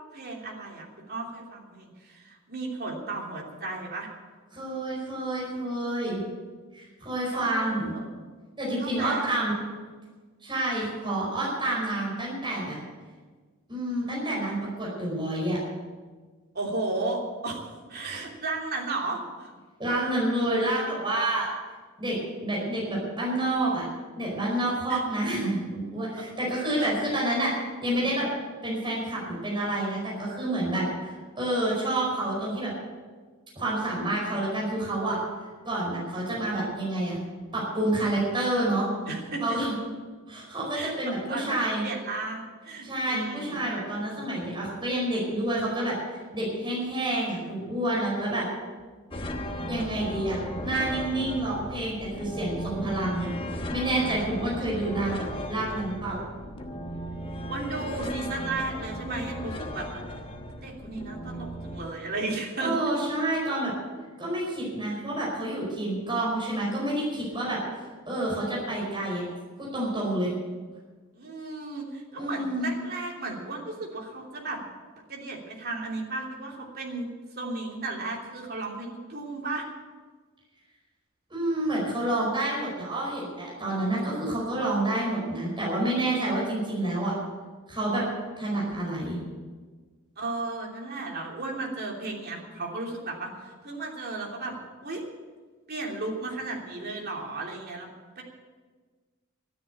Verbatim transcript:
เพลงอะไรอ่ะคุณอ้อเคยฟังเพลงมีผลต่อหัวใจปะเคยเคยเคยเคยฟังแต่จริงๆอ้อตามใช่ขออ้อตามงานตั้งแต่แบบอืมตั้งแต่นั้นประกวดตัวบอยอ่ะโอ้โหร่างนั้นเหรอร่างนั้นเลยร่างแบบว่าเด็กแบบเด็กแบบบ้านนอกอ่ะเด็กบ้านนอกคอกนะแต่ก็คือแบบคือตอนนั้นอ่ะยังไม่ได้แบบเป็นแฟนคลับหรือเป็นอะไรนะแต่ก็คือเหมือนแบบเออชอบเขาตรงที่แบบความสามารถเขาแล้วกันคือเขาอ่ะก่อนแบบเขาจะมาแบบยังไงอ่ะปรับปรุงคาแรคเตอร์เนาะเขาเขาก็จะเป็นแบบผู้ชายเนี่ยนะใช่ผู้ชายแบบตอนนั้นสมัยเด็กเขาก็ยังเด็กด้วยเขาก็แบบเด็กแห้งๆอ้วนแล้วก็แบบยังไงดีอ่ะหน้านิ่งๆร้องเพลงแต่คือเสียงทรงพลังไม่แน่ใจคุณอ้วนเคยดูหน้าลากนั้นเปล่าวันดูซีซั่นแรกเลยใช่ไหมเห็นรู้สึกแบบเด็กคนนี้น่าตลกจังเลยอะไรอย่างเงี้ยเออใช่ตอนแบบก็ไม่คิดนะว่าแบบเขาอยู่ทีมกองใช่ไหมก็ไม่ได้คิดว่าแบบเออเขาจะไปไกลพูดตรงๆเลยอืมก็เหมือนแรกๆเหมือนว่ารู้สึกว่าเขาจะแบบกระเดียดไปทางอันนี้บ้างคิดว่าเขาเป็นทรงนี้แต่แรกคือเขาร้องเพลงลูกทุ่งป่ะอืมเหมือนเขาร้องได้หมดแต่อ้อเห็นแต่ตอนนั้นน่ะก็คือเขาก็ร้องได้หมดนะแต่ว่าไม่แน่ใจว่าจริงๆแล้วอ่ะเขาแบบถนัดอะไรเออนั่นแหละเราอ้วนมาเจอเพลงเนี้ยเขาก็รู้สึกแบบว่าเพิ่งมาเจอแล้วก็แบบอุ๊ยเปลี่ยนลุคมาขนาดนี้เลยเหรออะไรเงี้ยแล้วเป็น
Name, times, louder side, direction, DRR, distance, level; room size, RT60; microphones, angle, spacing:
voice 1, 0.1-4.1 7.3-8.0 8.8-9.2 16.5-19.5 24.9-25.0 26.8-26.9 39.0-39.6 40.7-40.9 41.3-43.5 54.6-55.1 57.5-60.0 60.6-62.8 71.2-74.6 75.1-77.1 77.4-79.6 90.2-95.0 95.7-97.9 98.2-98.3, right 3 dB, 50° right, -1 dB, 3.1 m, -34 dB
voice 2, 4.5-6.2 6.7-7.9 8.6-9.6 10.4-12.8 13.7-15.6 19.8-21.5 22.0-23.8 24.2-27.6 27.8-28.3 28.6-32.7 33.5-35.2 35.6-37.2 37.5-38.9 39.4-39.8 40.3-41.8 42.8-46.0 46.3-48.5 49.7-53.3 53.7-56.2 62.6-63.7 64.2-69.3 69.6-70.3 72.2-72.7 81.3-87.1 87.7-88.1 88.4-89.2, right 1 dB, 25° right, -5 dB, 5.1 m, -28 dB
Sad Parade, 49.1-61.9, equal, 25° left, 1.2 m, -36 dB
13.0 x 10.5 x 8.4 m, 1.4 s
head